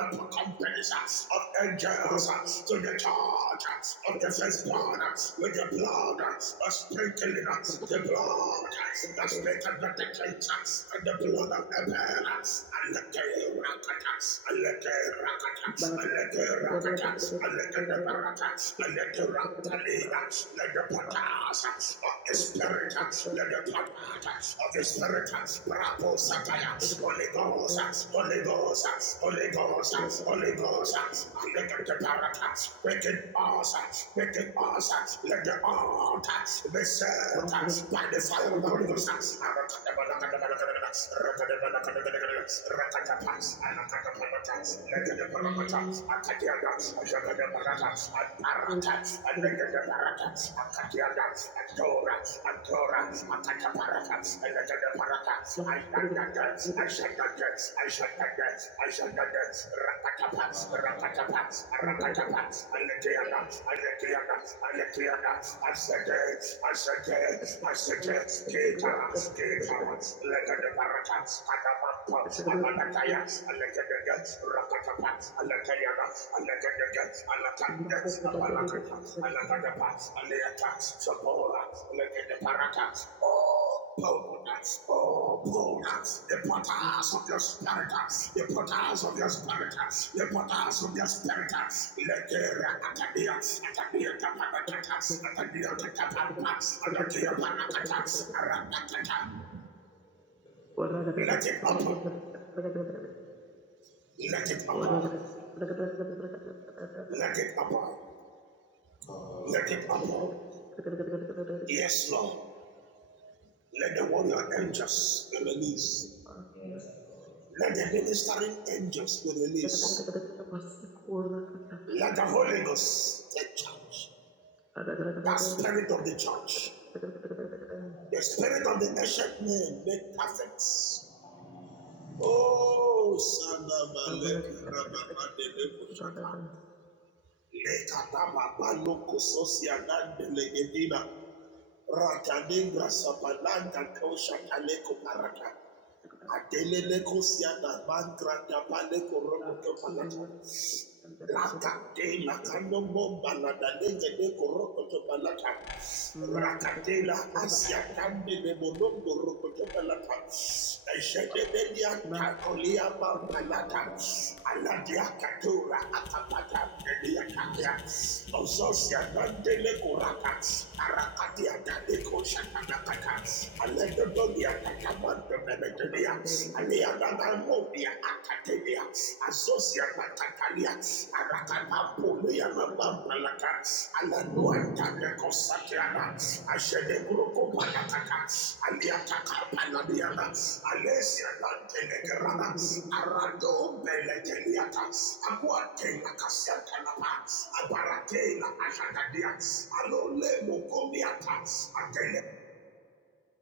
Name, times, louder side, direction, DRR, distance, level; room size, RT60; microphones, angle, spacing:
voice 1, 0.0-99.7 101.2-102.0 104.2-105.1 106.7-106.8 107.1-108.0 109.4-110.3 111.7-112.5 113.1-113.3 113.7-116.1 117.5-120.0 121.9-124.1 125.2-126.7 127.0-127.1 128.1-131.0 132.2-136.4 137.5-141.1 141.9-145.5 146.3-150.8 151.3-202.2, right 7 dB, 80° right, 15 dB, 0.4 m, -31 dB
voice 2, 9.0-9.4 11.3-11.4 11.8-11.9 15.8-16.0 16.4-17.4 17.8-18.2 19.1-19.3 19.7-20.2 21.1-21.2 22.3-22.4 22.8-22.9 23.2-23.4 27.7-27.8 29.9-30.2 31.9-32.0 37.3-37.8 45.4-46.0 48.7-48.8 49.3-49.5 55.6-56.2 56.6-56.9 58.2-58.3 61.8-62.3 63.1-63.3 68.0-68.1 68.5-69.2 69.8-69.9 72.4-72.7 73.1-73.2 77.7-78.7 79.2-79.6 86.8-86.9 96.9-97.3 97.8-98.4 100.8-101.4 101.7-102.1 102.5-103.0 104.7-105.2 105.6-107.2 110.2-110.3 110.8-111.7 114.7-114.8 116.3-116.8 117.7-117.8 119.8-120.6 121.0-121.4 121.7-121.8 124.7-125.6 126.0-126.1 127.0-128.0 134.1-134.4 136.0-136.5 146.2-146.3 149.4-149.5 149.9-150.3 151.0-151.4 152.0-152.1 156.1-156.5 157.5-157.6 162.0-162.2 163.7-163.8 175.9-176.7 182.8-183.0 189.4-189.5 192.2-193.3, equal, 5° right, 2 dB, 0.5 m, -37 dB
voice 3, 41.6-42.0 43.0-43.8 44.5-45.9 46.7-47.3 47.7-47.8 49.6-50.0 52.9-53.3 53.9-54.3 56.3-56.6 60.5-61.1 65.5-65.6 79.6-79.8 84.8-85.4 88.1-88.2 88.8-88.9 92.3-92.5 98.9-99.0 99.9-101.1 102.8-103.2 104.1-104.8 109.0-110.1 114.1-114.4 116.5-117.3 117.9-118.1 123.5-124.0 127.7-128.1 130.7-132.3 161.0-161.2 163.5-165.1 167.3-168.0 168.3-169.2 171.2-171.5 172.7-173.5 175.3-175.4 181.3-181.7 184.1-184.6 185.5-186.4 186.8-187.0 187.6-187.8 188.7-189.1 189.7-190.3 199.1-199.2 201.7-202.2, equal, 30° left, -4 dB, 3.2 m, -45 dB
sound 1, 155.1-156.8 157.5-158.0 158.4-159.1 159.5-159.9 160.5-160.7 161.2-161.7 162.2-162.8 163.2-163.5 163.9-164.0 164.4-164.5 164.9-165.0 165.8-171.1 171.7-175.0, left 3 dB, 70° left, 1.0 m, -47 dB
17.5 x 10.0 x 3.5 m, 2.4 s
head